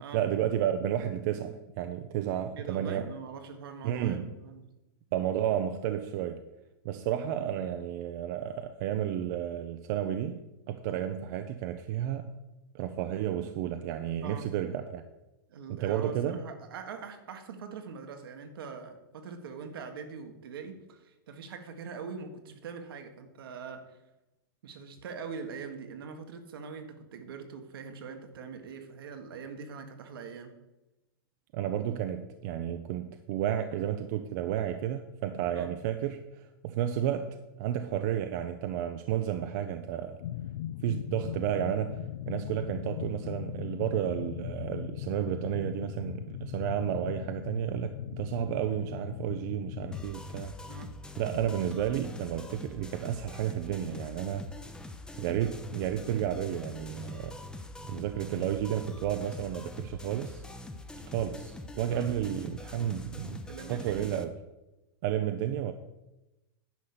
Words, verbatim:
لا اه. دلوقتي بقى من واحد لتسعة، يعني تسعة ايه ده والله، انا ما تمانية. اعرفش الحوار ان هو اتغير. امم فالموضوع مختلف شوية. بس صراحة أنا يعني أنا أيام ال- الثانوي دي أكتر أيام في حياتي كانت فيها رفاهية وسهولة، يعني نفسي اه. ترجع يعني. ال- أنت هو برضو الصراحة كده؟ أ- أ- أحسن فترة في المدرسة، يعني أنت فترة وأنت إعدادي وابتدائي أنت مفيش حاجة فاكرها قوي، ما كنتش بتعمل حاجة، فأنت مش هتشتاق قوي للأيام دي. إنما فترة ثانوي أنت كنت كبرت وفاهم شوية أنت بتعمل إيه، فهي الأيام دي فعلا كانت أحلى أيام. أنا برضو كانت يعني كنت واعي زي ما أنت بتقول كده، واعي كده، فأنت يعني أه. فاكر، وفي نفس الوقت عندك حرية، يعني أنت ما مش ملزم بحاجة، أنت مفيش ضغط بقى. يعني انا الناس كلها كانت تقعد تقول مثلا اللي بره ال- الثانويه البريطانيه دي مثلا، ثانويه عامه او اي حاجه تانية، يقول لك ده صعب قوي، مش عارف اي جي ومش عارف ايه وبتاع. لا انا بالنسبه لي لما بفتكر دي كانت اسهل حاجه في الدنيا، يعني انا يا ريت يا ريت ترجع بيا يعني. مذاكره الاي جي دي انا كنت بقعد مثلا ما بذاكرش خالص خالص، واجي قبل الامتحان تلم فتره الدنيا. قليله قوي، الم الدنيا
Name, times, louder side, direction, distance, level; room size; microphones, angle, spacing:
voice 1, 0.1-3.1 3.8-4.3 5.1-6.4 6.8-10.4 10.7-12.3 12.7-15.0 15.7-16.4 31.5-40.2 40.8-50.5 51.2-54.5 55.2-57.4 57.8-60.4 61.1-63.4 63.7-64.3 65.0-65.7, right 10 dB, 55° right, 0.7 m, -32 dB
voice 2, 2.6-4.7 7.3-7.5 14.2-14.5 15.5-24.0 24.6-30.5 35.5-35.7 50.7-50.9 61.9-62.1 63.5-64.1, right 5 dB, 80° right, 1.7 m, -43 dB
sound 1, 40.2-50.1, left 12 dB, 65° left, 0.4 m, -39 dB
sound 2, 49.9-64.2, left 2 dB, 5° left, 0.7 m, -44 dB
10.5 x 5.7 x 6.8 m
hypercardioid pair, 135°, 12 cm